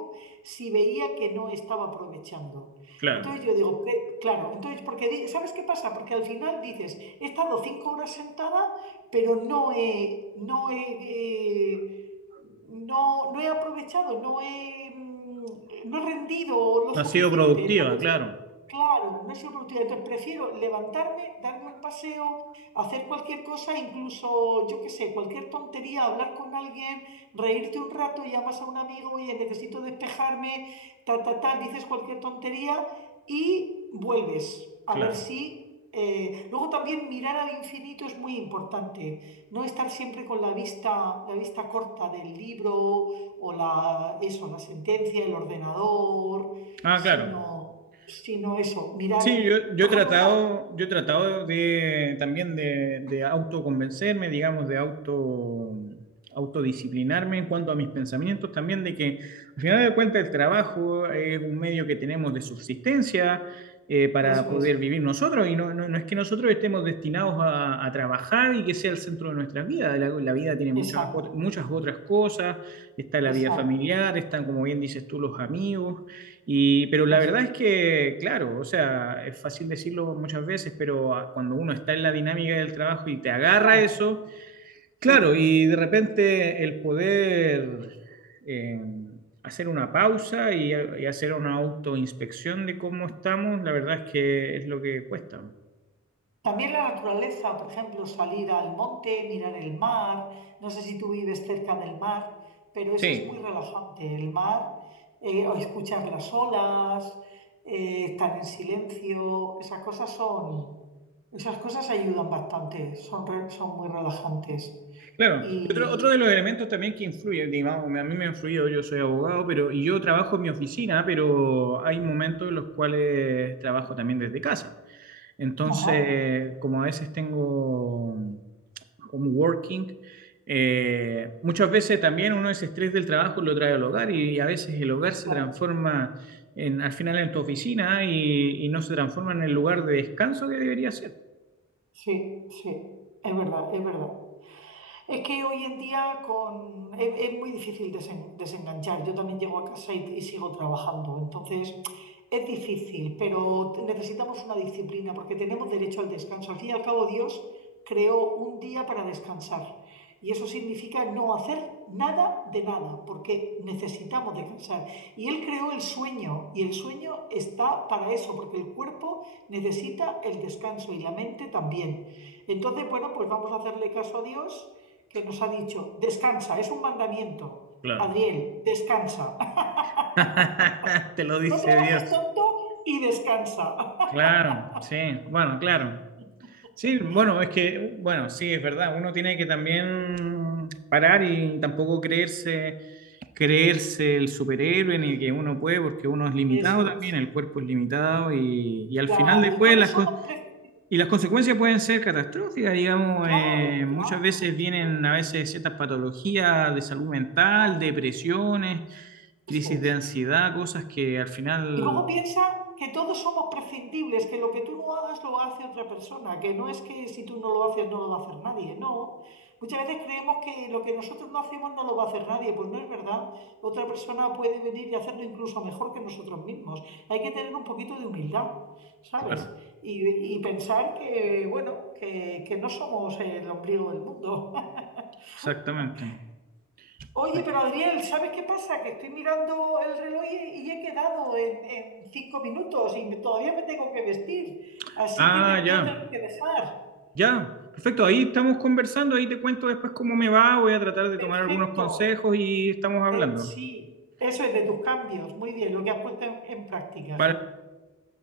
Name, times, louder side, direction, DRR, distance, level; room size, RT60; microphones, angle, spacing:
voice 1, 0.0-11.8 12.4-18.0 18.7-33.0 33.3-35.5 35.9-46.5 47.1-47.6 48.1-49.4 49.8-50.3 64.2-64.6 70.8-71.3 73.3-73.7 77.1-77.2 83.6-83.9 85.1-85.2 96.4-100.3 100.6-102.3 102.7-104.7 105.2-107.1 107.6-110.7 111.3-114.7 115.4-116.0 125.6-126.0 135.3-135.4 139.2-139.3 142.0-142.8 143.2-144.1 144.5-157.4 157.9-174.6 175.1-177.6 178.0-180.4 181.5-184.6 187.1-187.2 196.5-196.9 199.1-199.9 200.3-200.4 203.3-204.4 204.8-204.9 207.6-207.7 209.5-209.9 211.8-223.3 223.6-228.5 229.0-229.4 229.8-235.6 236.0-236.1 237.1-246.8 251.2-252.0 253.1-253.9 254.2-257.3, right 3 dB, 75° right, 6 dB, 0.8 m, -29 dB
voice 2, 17.0-18.3 34.9-35.1 46.8-47.3 49.2-56.0 56.3-84.5 85.0-87.9 88.5-89.2 89.4-95.5 103.0-103.2 115.2-124.7 125.0-128.4 129.0-136.1 136.6-141.1 177.8-178.0 180.2-182.0 184.1-184.6 184.9-186.0 186.8-192.8 193.4-200.1 200.9-209.2 209.5-212.0 229.3-229.4 235.4-236.2 244.9-245.9 247.2-247.5 247.8-253.5 257.2-257.3, right 5 dB, 45° right, 13 dB, 0.4 m, -24 dB
12.5 x 7.3 x 2.6 m, 1.2 s
head